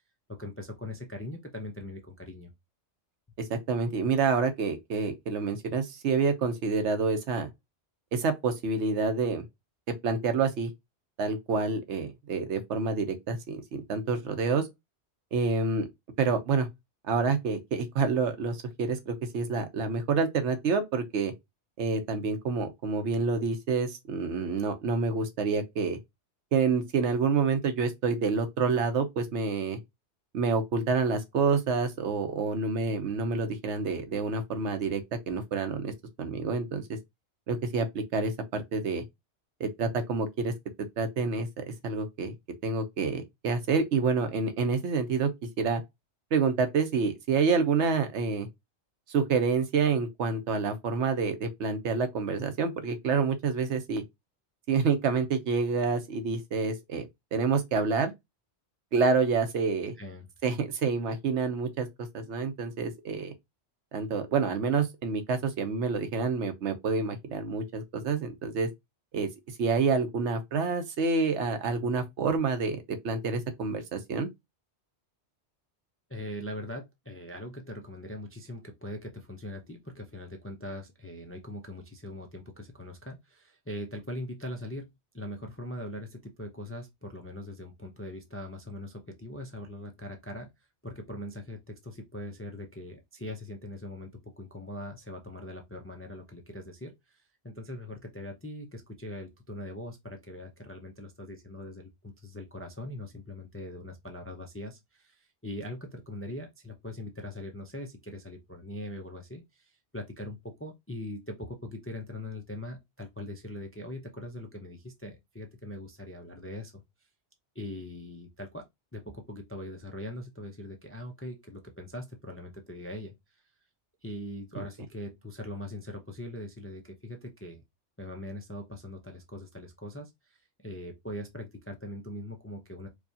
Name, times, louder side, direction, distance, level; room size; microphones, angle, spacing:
voice 1, 0.4-2.5 60.0-60.3 76.1-90.5 90.8-116.8 117.5-118.6 118.9-123.4 124.0-127.6 128.0-132.9, left 1 dB, 20° left, 0.4 m, -41 dB
voice 2, 3.4-7.5 8.1-9.4 9.9-10.7 11.2-14.7 15.3-15.9 16.2-16.7 17.0-21.3 21.8-26.0 26.5-29.8 30.3-35.9 36.2-36.8 37.5-39.0 39.6-42.3 42.6-45.3 45.6-45.8 46.3-48.5 49.1-54.0 54.7-58.1 58.9-59.9 60.4-61.9 62.1-63.3 63.9-68.7 69.1-74.3 124.6-124.7, right 4 dB, 80° right, 1.1 m, -28 dB
4.8 x 2.3 x 2.7 m
omnidirectional pair, 1.2 m